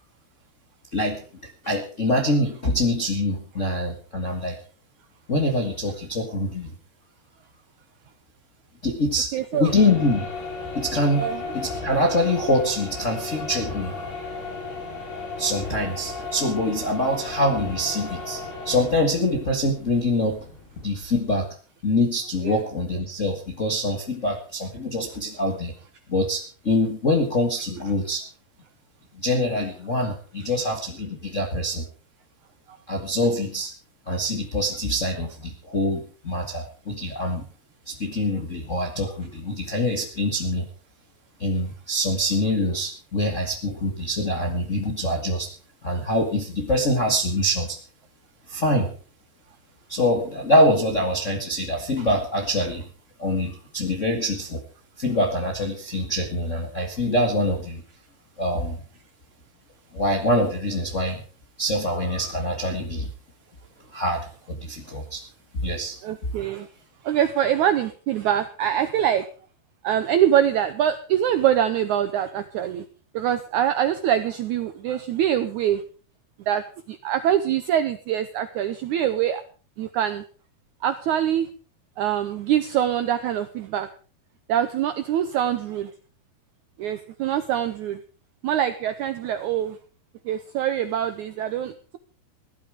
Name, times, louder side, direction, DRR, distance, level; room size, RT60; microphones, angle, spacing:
voice 1, 0.9-1.2 1.6-4.6 5.3-6.7 8.8-10.2 10.7-11.2 11.5-14.0 15.4-20.5 20.8-21.5 21.8-25.7 26.1-28.2 29.1-31.8 32.9-33.7 34.1-37.4 37.8-40.7 41.4-45.5 45.8-47.8 48.5-48.9 49.9-52.9 53.2-54.6 55.0-57.8 58.4-58.8 59.9-61.2 61.6-63.1 63.9-65.2 65.6-66.0, left 1 dB, 40° left, 2 dB, 1.0 m, -24 dB
voice 2, 9.3-9.7 11.2-11.4 22.4-22.6 32.7-32.8 66.0-66.7 67.0-69.3 69.8-72.8 73.1-75.8 76.5-79.4 79.8-80.2 80.8-81.5 82.0-83.9 84.5-85.9 86.8-88.0 88.4-89.8 90.2-92.0, right 10 dB, 80° right, 11 dB, 1.7 m, -24 dB
sound 1, 9.5-21.4, left 3 dB, 80° left, 6.5 m, -35 dB
16.0 x 12.0 x 5.1 m, 0.39 s
omnidirectional pair, 4.4 m